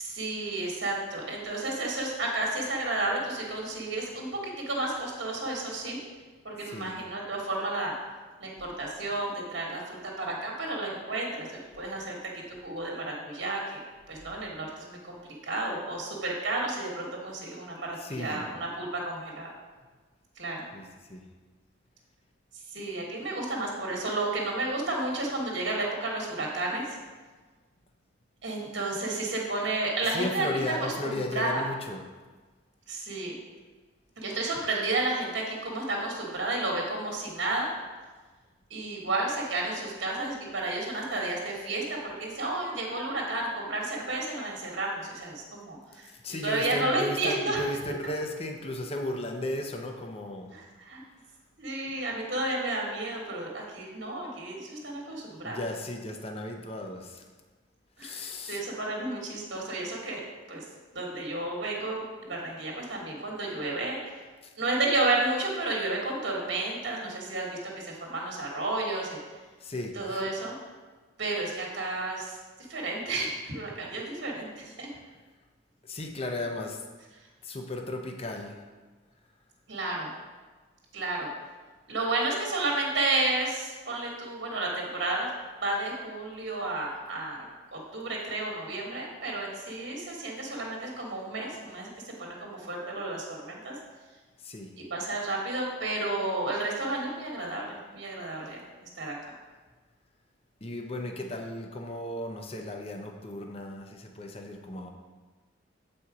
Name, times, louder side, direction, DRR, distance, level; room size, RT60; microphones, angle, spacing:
voice 1, 0.0-4.4 4.7-6.0 6.4-7.9 8.4-19.5 20.4-20.7 22.7-26.9 28.4-31.6 32.9-33.3 34.2-37.7 38.7-46.1 46.4-47.6 50.5-51.0 51.6-55.6 58.0-60.2 60.5-60.6 60.9-64.2 64.6-69.2 69.9-70.5 71.2-72.4 72.7-74.9 79.7-80.1 80.9-81.3 81.9-85.3 85.6-87.4 87.7-93.7 94.8-99.1, right 2 dB, 60° right, -1 dB, 1.4 m, -32 dB
voice 2, 6.6-6.9 18.0-18.4 20.7-21.2 30.0-32.0 46.2-50.5 55.4-57.2 58.0-58.6 64.4-64.5 69.6-70.2 75.9-76.8 77.4-78.6 94.4-94.7 100.6-104.9, left 1 dB, 30° left, 3 dB, 0.6 m, -35 dB
7.9 x 4.3 x 4.8 m, 1.3 s
head